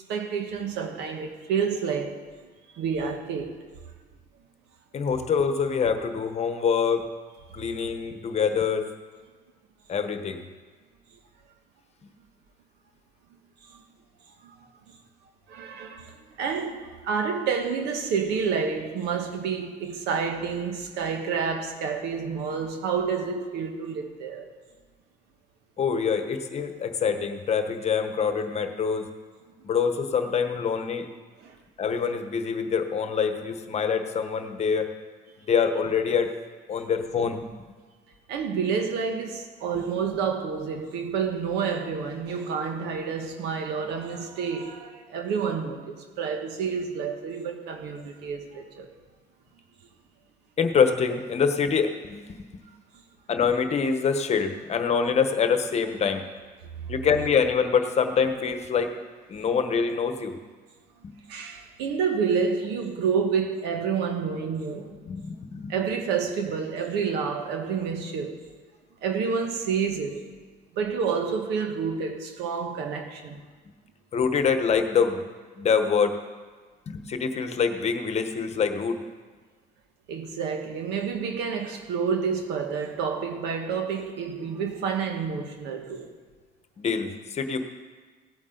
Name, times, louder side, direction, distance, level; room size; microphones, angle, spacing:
voice 1, 0.1-2.2 2.7-3.5 13.7-13.8 14.4-14.5 14.9-15.0 15.5-24.4 31.4-31.6 38.3-48.9 56.8-56.9 59.4-59.5 61.3-65.0 65.7-68.4 69.0-70.3 70.7-73.4 80.1-86.1, right 6 dB, 85° right, 1.4 m, -29 dB
voice 2, 4.9-7.1 7.5-8.9 9.9-10.4 25.8-29.1 29.6-31.1 31.8-34.9 35.4-36.3 36.7-37.5 50.6-52.6 53.3-56.3 56.9-58.9 59.3-60.4 61.0-61.1 65.0-65.7 74.1-75.2 75.6-76.2 76.9-79.0 84.5-84.6 86.8-87.6, left 6 dB, 40° left, 1.1 m, -25 dB
17.0 x 8.5 x 3.9 m
cardioid pair, 110°, 17 cm